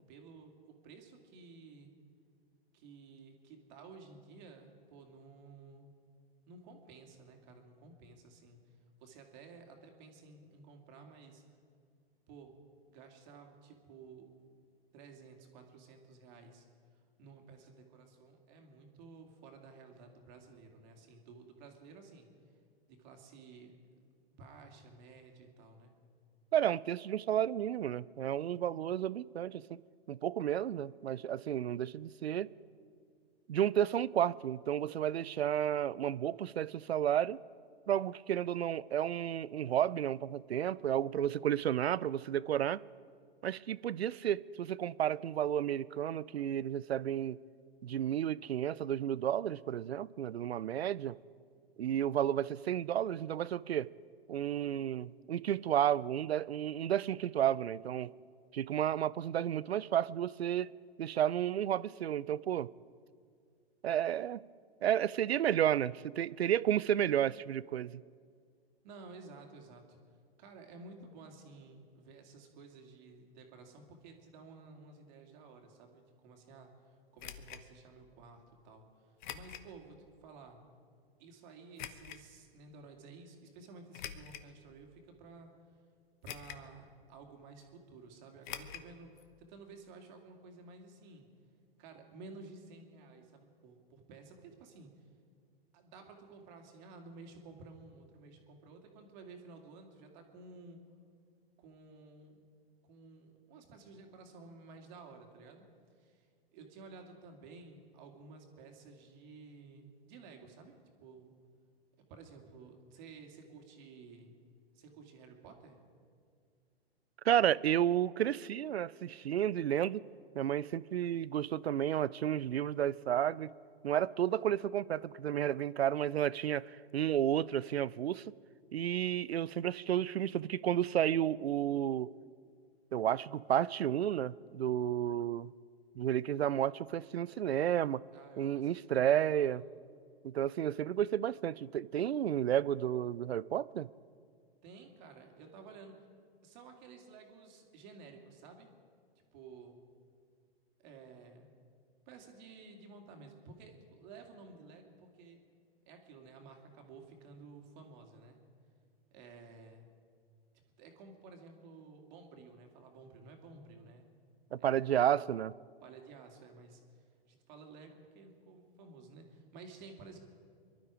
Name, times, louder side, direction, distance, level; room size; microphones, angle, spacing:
voice 1, 0.0-1.9 2.7-5.9 6.5-8.6 9.0-11.4 12.3-12.6 12.9-14.3 14.9-16.6 17.2-22.3 22.9-23.8 24.4-25.9 68.8-70.0 70.4-80.6 81.2-85.5 86.2-91.3 91.8-94.9 95.7-100.8 101.6-102.5 102.8-105.7 106.0-106.3 106.5-111.3 112.1-114.3 114.7-115.8 138.1-139.5 144.6-146.1 146.4-148.7 149.2-149.8 150.8-151.5 152.1-155.4 155.9-158.4 159.1-159.9 160.8-164.0 164.6-165.1 165.8-166.8 167.3-170.2, right 4 dB, 45° right, 2.4 m, -54 dB
voice 2, 26.5-29.8 30.1-32.5 33.5-37.4 37.9-42.8 43.4-47.4 47.8-51.2 51.8-53.9 54.3-58.1 58.5-60.7 61.0-62.7 63.8-64.4 64.8-68.0 117.2-120.0 120.3-123.5 123.8-128.2 128.7-132.1 132.9-135.5 136.0-138.0 138.4-139.6 140.2-143.9 164.5-165.5, right 10 dB, 85° right, 0.5 m, -32 dB
Bedroom Chain Lamp Switch, 77.2-77.6 79.2-79.7 80.3-80.4 81.8-82.2 83.9-84.5 85.1-85.2 86.3-86.7 87.0-87.1 88.4-88.9 89.2-89.3 89.5-89.6, left 10 dB, 50° left, 1.0 m, -45 dB
23.5 x 12.0 x 4.9 m
hypercardioid pair, 115°, 31 cm